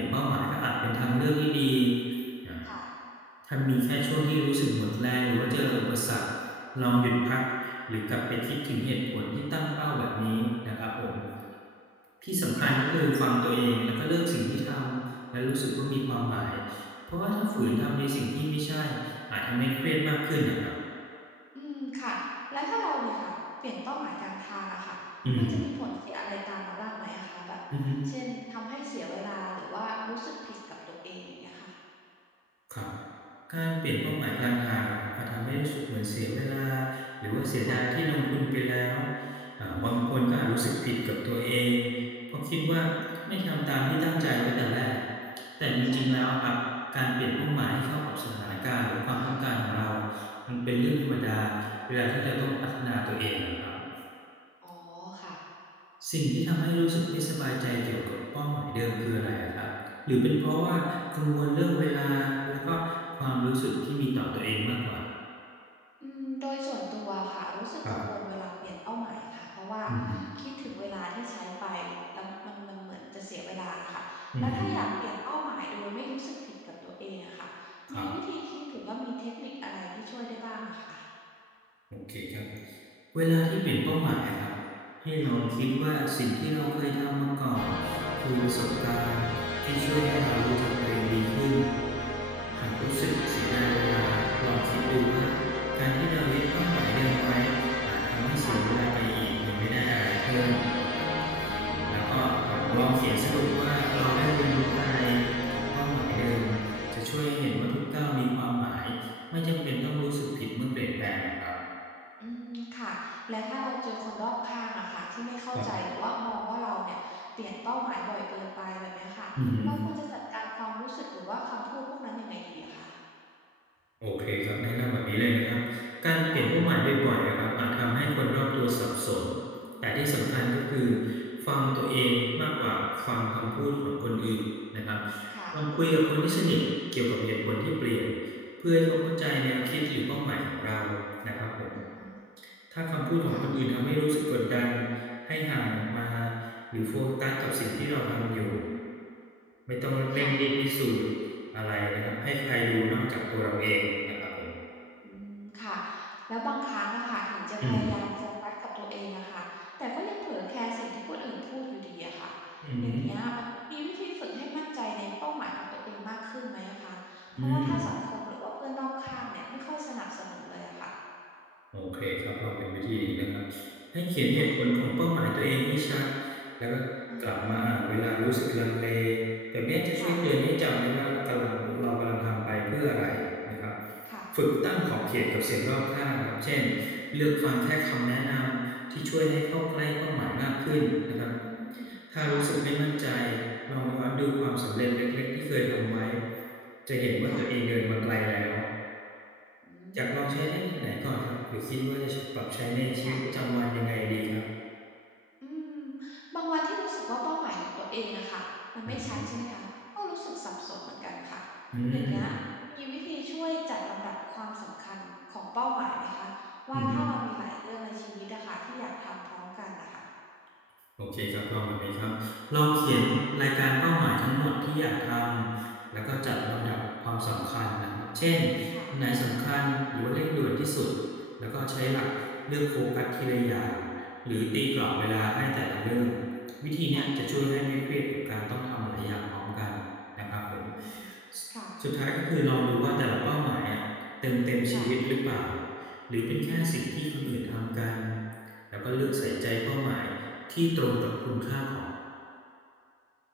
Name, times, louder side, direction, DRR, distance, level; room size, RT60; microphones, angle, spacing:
voice 1, 0.0-1.9 2.4-2.7 3.5-6.2 6.7-11.3 12.2-20.7 25.2-25.6 27.7-28.0 32.7-32.9 33.5-41.9 42.3-42.9 43.3-45.0 45.6-46.6 46.9-53.8 56.0-59.7 60.1-65.1 67.8-68.0 69.9-70.2 74.3-74.7 77.9-78.1 81.9-82.8 83.1-84.5 85.0-89.3 89.6-91.7 91.9-92.1 92.5-95.4 95.8-101.1 101.4-105.2 105.5-106.6 106.9-111.6 115.5-115.6 119.4-119.7 124.0-129.4 129.8-134.5 134.7-136.6 136.9-138.3 138.6-141.8 142.4-148.7 149.7-151.1 151.5-154.6 157.6-157.9 162.6-163.0 167.3-167.8 171.7-173.7 173.9-176.9 177.2-179.2 179.5-183.7 184.3-191.3 191.7-193.4 193.7-196.2 196.9-198.6 199.9-204.4 208.9-209.2 211.7-212.3 216.7-217.0 221.0-230.9 231.4-232.1 232.5-236.2 236.6-239.8 240.2-241.4 241.8-243.8 244.2-248.2 248.7-250.1 250.5-251.9, equal, 55° right, -3 dB, 0.5 m, -29 dB
voice 2, 2.6-2.9 6.8-7.2 11.4-11.5 12.6-12.8 17.4-17.8 21.5-23.3 23.6-27.6 28.0-31.8 35.5-35.8 37.6-37.8 39.9-40.0 42.7-43.1 45.9-46.3 49.1-49.3 54.6-55.4 66.0-81.1 85.2-85.4 88.4-88.8 92.4-92.9 95.3-95.5 98.4-98.7 101.4-102.0 104.7-105.0 107.4-107.8 112.2-119.3 119.6-123.0 126.3-126.5 129.6-130.0 135.3-135.6 141.7-142.2 143.3-143.4 146.0-146.1 148.3-149.0 150.1-150.4 152.9-153.2 155.0-171.0 174.4-174.5 177.1-177.5 180.0-180.2 183.1-183.3 184.0-184.3 187.1-187.4 191.3-192.5 195.8-196.0 197.2-197.4 199.7-200.3 203.0-203.3 205.4-208.5 208.7-209.7 209.9-211.5 211.9-212.3 212.7-220.1 222.9-223.1 228.7-229.0 231.8-232.0 234.7-235.0 236.9-237.1 240.6-241.1 241.5-241.8 244.7-244.9 246.3-246.8 248.9-249.5, equal, 10° left, -5 dB, 0.3 m, -37 dB
sound 1, 87.5-106.9, left 2 dB, 80° left, 0.4 m, -32 dB
2.8 x 2.4 x 3.8 m, 2.4 s
head